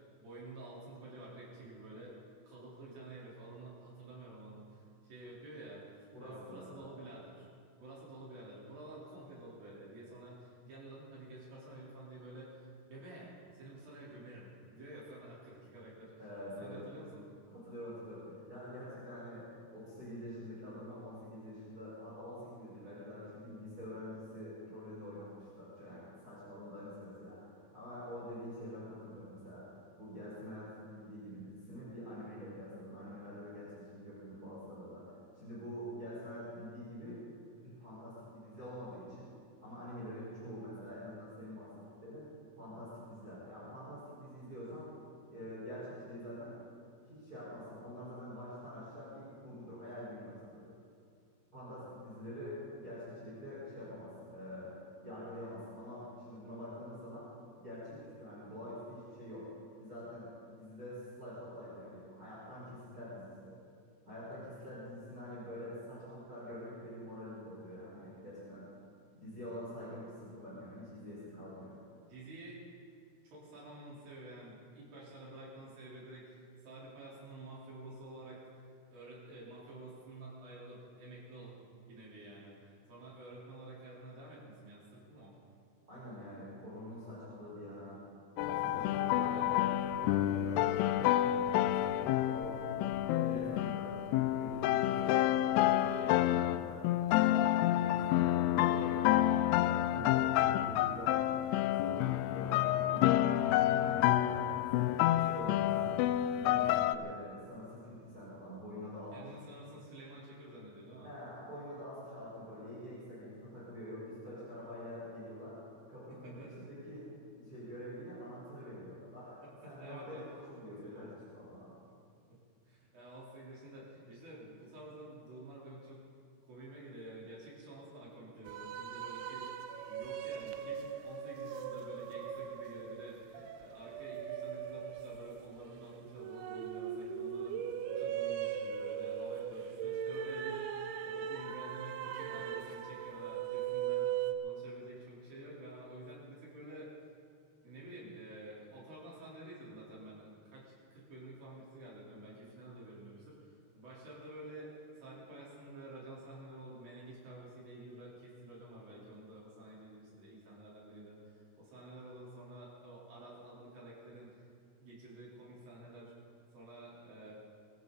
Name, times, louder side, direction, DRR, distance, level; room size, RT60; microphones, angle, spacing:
voice 1, 0.0-2.2 2.5-5.8 6.2-7.5 7.8-16.1 16.6-17.2 72.1-72.6 73.2-78.4 78.9-85.3 103.9-104.0 109.1-111.1 116.2-116.5 119.4-120.3 120.6-121.1 121.9-122.0 122.3-122.4 122.7-126.1 126.5-146.9 147.6-164.5 164.8-166.1 166.5-167.3, right 2 dB, 60° right, -6 dB, 5.7 m, -50 dB
voice 2, 6.1-6.9 16.2-16.9 17.5-19.5 19.7-25.3 25.5-27.5 27.7-29.6 30.0-37.2 37.6-39.3 39.6-42.2 42.6-44.9 45.3-46.6 47.0-50.6 51.5-54.7 55.0-57.3 57.6-59.5 59.8-63.5 64.1-68.7 69.1-71.8 85.9-88.0 88.4-92.6 93.1-96.9 97.2-99.8 100.0-104.4 104.7-109.3 111.0-115.6 115.9-117.0 117.3-121.7, equal, 20° right, -10 dB, 5.4 m, -46 dB
sound 1, 88.4-107.0, left 13 dB, 85° left, 2.5 m, -29 dB
sound 2, 128.4-144.3, right 9 dB, 80° right, 2.7 m, -39 dB
24.5 x 14.0 x 4.1 m, 2.3 s
omnidirectional pair, 4.6 m